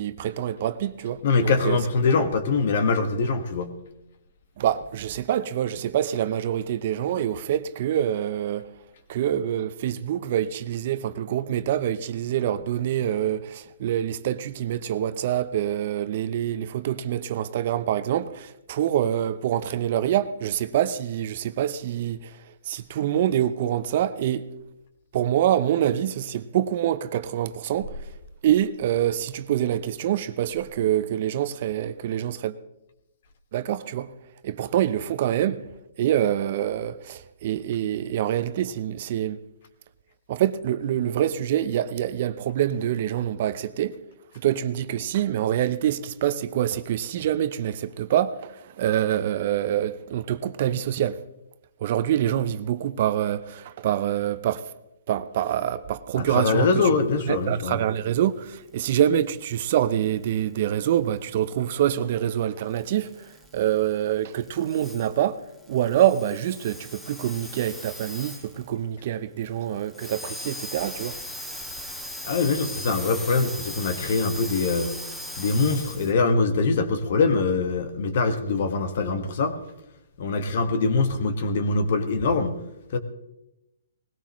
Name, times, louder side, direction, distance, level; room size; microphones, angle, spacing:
voice 1, 0.0-1.8 2.2-2.3 4.6-8.7 9.1-22.4 22.7-24.4 25.1-28.0 28.4-32.5 33.5-34.1 34.4-35.6 36.0-39.4 40.3-44.0 44.3-51.2 51.8-54.6 55.1-56.9 57.3-65.4 65.7-71.2, right 11 dB, 50° right, 0.7 m, -26 dB
voice 2, 1.2-3.7 56.2-57.8 72.2-74.9 75.4-79.6 80.2-82.6 82.9-83.0, left 4 dB, 55° left, 1.7 m, -23 dB
sound 1, 58.5-68.8 69.1-69.2 69.4-76.1, left 1 dB, 10° left, 2.4 m, -39 dB
19.5 x 16.5 x 3.2 m
hypercardioid pair, 145°, 0 cm